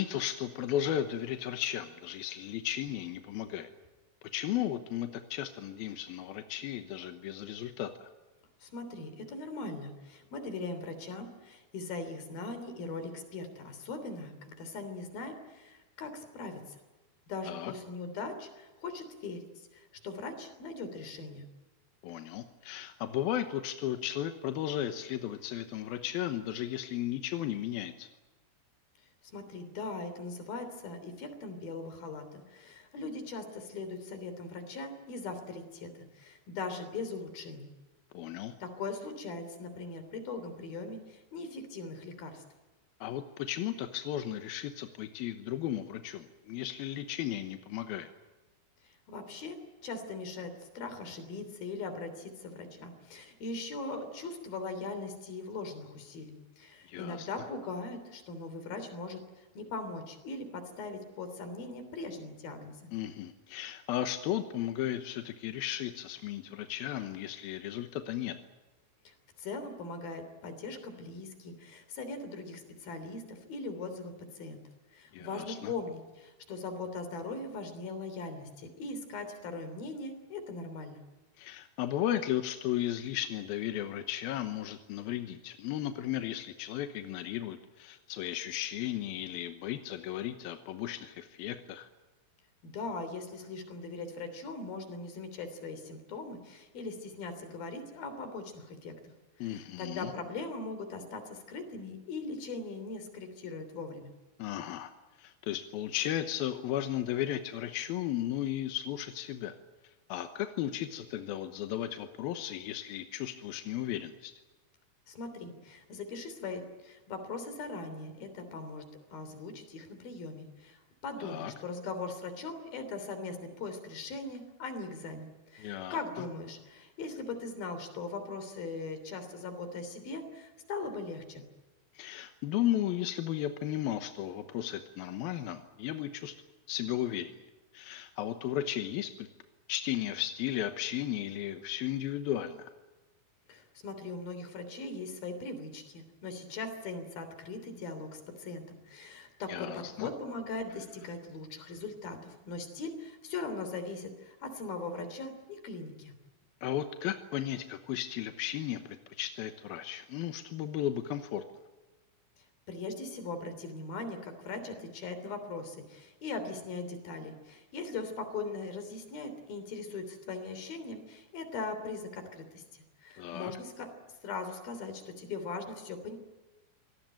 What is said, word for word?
что продолжают доверять врачам, даже если лечение не помогает. Почему вот мы так часто надеемся на врачей даже без результата? Смотри, это нормально. Мы доверяем врачам из-за их знаний и роли эксперта, особенно, когда сами не знаем, как справиться. Даже Так, после неудач хочет верить, что врач найдет решение. понял. А бывает вот, что человек продолжает следовать советам врача, даже если ничего не меняется. Смотри, да, это называется эффектом белого халата. Люди часто следуют советам врача из-за авторитета, даже без улучшений. Понял. Такое случается, например, при долгом приеме неэффективных лекарств. А вот почему так сложно решиться пойти к другому врачу, если лечение не помогает? Вообще, часто мешает страх ошибиться или обратиться к врачам. И еще чувство лояльности и вложенных усилий. Иногда Ясно. пугает, что новый врач может не помочь или подставить под сомнение прежние диагнозы. Мгм. А что вот помогает все-таки решиться сменить врача, если результата нет? В целом помогает поддержка близких, советы других специалистов или отзывы пациентов. Важно Ясно. помнить, что забота о здоровье важнее лояльности, и искать второе мнение– это нормально. А бывает ли вот, что излишнее доверие врача может навредить? Ну, например, если человек игнорирует свои ощущения или боится говорить о побочных эффектах. Да, если слишком доверять врачу, можно не замечать свои симптомы или стесняться говорить о побочных эффектах. Тогда Мгм. проблемы могут остаться скрытыми, и лечение не скорректирует вовремя. Ага. То есть, получается, важно доверять врачу, ну и слушать себя. А как научиться тогда вот задавать вопросы, если чувствуешь неуверенность? Смотри, запиши свои вопросы заранее, это поможет озвучить их на приеме. Подумай, Так, что разговор с врачом– это совместный поиск решения, а не экзамен. Как ясно. думаешь, если бы ты знал, что вопросы часто заботы о себе, стало бы легче? Думаю, если бы я понимал, что вопросы это нормально, я бы чувствовал себя увереннее. А вот у врачей есть предпочтение в стиле общения или все индивидуально? Смотри, у многих врачей есть свои привычки, но сейчас ценится открытый диалог с пациентом. Такой Ясно. подход помогает достигать лучших результатов, но стиль все равно зависит от самого врача и клиники. А вот как понять, какой стиль общения предпочитает врач? Ну, чтобы было бы комфортно. Прежде всего, обрати внимание, как врач отвечает на вопросы и объясняет детали. Если он спокойно разъясняет и интересуется твоими ощущениями, это признак открытости. Можно Так. ска- сразу сказать, что тебе важно все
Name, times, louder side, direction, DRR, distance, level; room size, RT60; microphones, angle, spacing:
voice 1, 0.0-3.7 4.3-8.1 17.5-17.7 22.0-28.1 38.1-38.5 43.0-48.1 56.9-57.3 62.9-68.4 75.1-75.7 81.4-91.9 99.4-100.1 104.4-104.9 105.2-109.6 110.1-114.3 121.2-121.5 125.6-126.2 131.9-136.3 136.7-137.3 137.7-139.3 139.7-142.7 149.5-150.1 156.6-161.4 173.2-173.5, left 12 dB, 70° left, 8 dB, 2.4 m, -35 dB
voice 2, 8.6-16.8 17.3-21.4 29.2-37.7 38.6-42.4 48.8-62.9 69.0-74.6 74.9-81.0 92.6-99.0 99.4-104.1 115.1-118.9 119.1-131.4 143.5-156.1 162.7-173.9 174.2-176.1, left 3 dB, 55° left, 9 dB, 4.7 m, -40 dB
26.5 x 18.5 x 9.1 m, 1.2 s
omnidirectional pair, 5.3 m